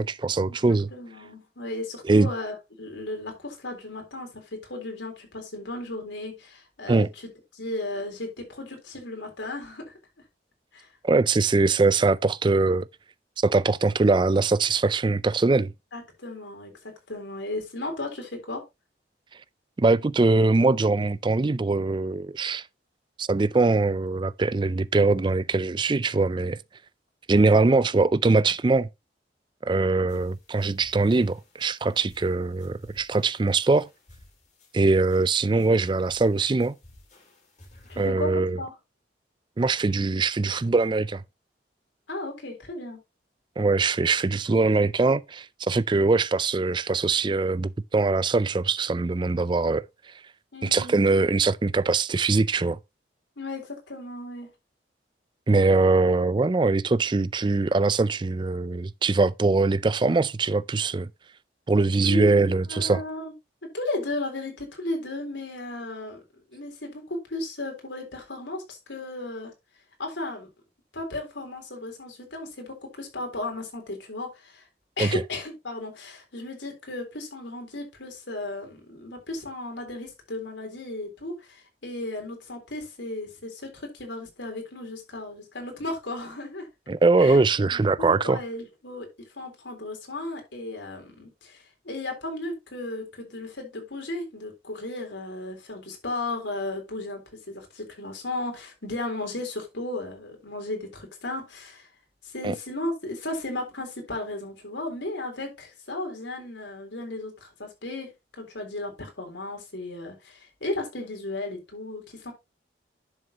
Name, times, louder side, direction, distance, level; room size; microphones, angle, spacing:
voice 1, 0.0-0.9 2.0-2.3 6.9-7.1 11.0-12.9 13.4-15.7 19.8-22.6 23.2-26.6 27.3-28.9 29.6-33.9 34.7-36.7 38.0-38.6 39.6-41.2 43.6-49.9 50.6-52.8 55.5-61.1 61.7-63.0 75.0-75.2 86.9-88.4 102.4-102.5, right 3 dB, 25° right, 0.4 m, -22 dB
voice 2, 0.7-9.9 10.7-10.9 15.9-18.7 37.9-38.7 42.1-43.0 50.5-51.0 53.4-54.5 62.0-63.3 63.6-66.2 66.5-69.5 70.0-70.5 70.9-74.7 75.0-86.7 87.2-87.4 87.7-89.1 89.3-101.9 102.2-112.3, left 2 dB, 85° left, 3.7 m, -35 dB
sound 1, 30.1-38.1, left 1 dB, 40° left, 3.6 m, -54 dB
11.0 x 6.5 x 2.9 m
head